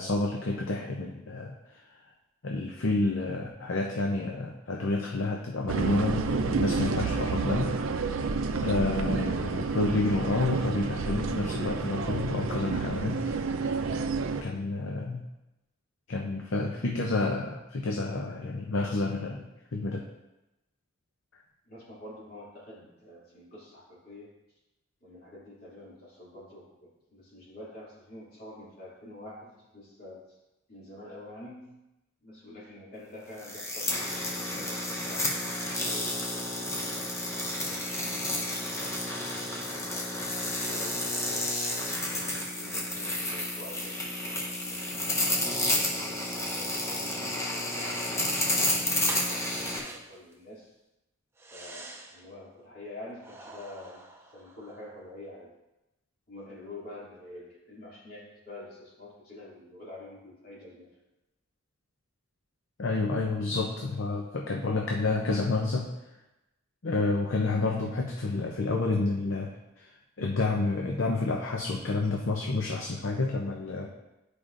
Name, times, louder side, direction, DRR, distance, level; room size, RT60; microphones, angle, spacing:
voice 1, 0.0-1.5 2.4-7.8 8.6-13.3 14.4-15.3 16.1-19.4 19.7-20.0 62.8-65.9 66.8-69.9 70.2-73.9, left 2 dB, 70° left, 1 dB, 0.6 m, -29 dB
sound 1, 5.7-14.4, right 4 dB, 85° right, 0.5 m, -30 dB
voice 2, 21.7-24.3 25.0-30.2 30.7-31.8 32.2-37.1 37.6-41.6 42.1-45.3 45.7-50.7 51.5-54.1 54.3-55.5 56.3-60.9, left 1 dB, 45° left, -7 dB, 2.5 m, -47 dB
sound 2, 33.4-49.8, left 1 dB, 15° left, 0.9 m, -31 dB
sound 3, 49.1-50.3 51.4-52.3 53.2-54.9, right 2 dB, 15° right, 0.6 m, -43 dB
10.5 x 4.9 x 2.5 m, 0.96 s
head